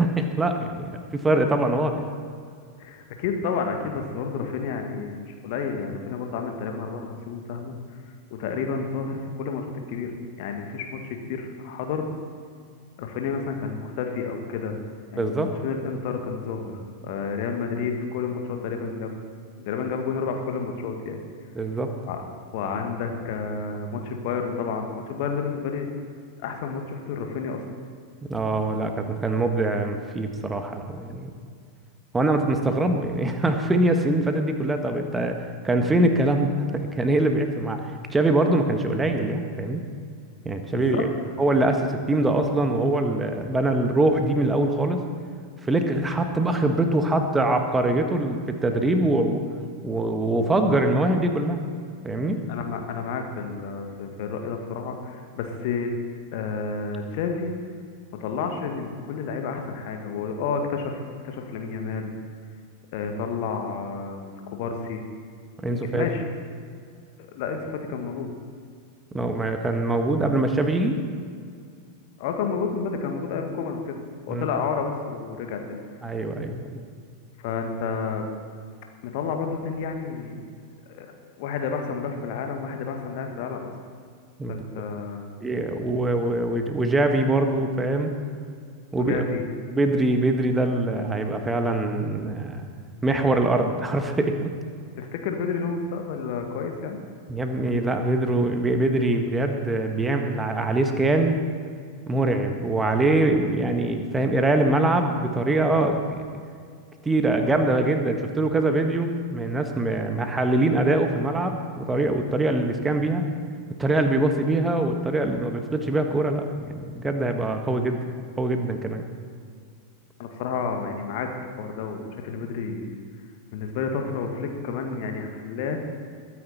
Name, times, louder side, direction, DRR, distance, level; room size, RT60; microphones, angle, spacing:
voice 1, 0.0-2.0 15.2-15.5 21.5-21.9 28.3-31.3 32.1-37.8 38.1-39.8 40.4-41.1 41.4-45.1 45.6-49.4 49.8-51.6 52.0-52.4 65.6-66.1 69.1-71.0 74.3-74.4 76.0-76.7 84.4-84.6 85.4-88.1 88.9-89.2 89.7-92.7 93.0-94.5 97.3-101.4 102.1-106.4 107.0-113.3 113.8-119.0, right 2 dB, 10° right, 6 dB, 1.4 m, -23 dB
voice 2, 2.8-7.8 8.3-10.1 10.4-12.1 13.0-14.8 15.1-19.1 19.6-21.2 22.0-22.2 22.5-25.9 26.4-27.6 40.7-41.0 41.5-41.6 52.5-55.9 56.3-57.5 58.2-62.1 62.9-65.0 65.7-66.2 67.3-68.3 72.2-73.9 74.2-75.8 77.4-78.3 79.0-80.5 80.9-81.1 81.4-83.7 84.5-85.3 89.0-89.4 95.0-97.0 120.2-122.9 123.5-125.8, left 5 dB, 50° left, 4 dB, 1.8 m, -30 dB
22.0 x 9.7 x 4.3 m, 2.2 s
figure-of-eight pair, 90°, 0 cm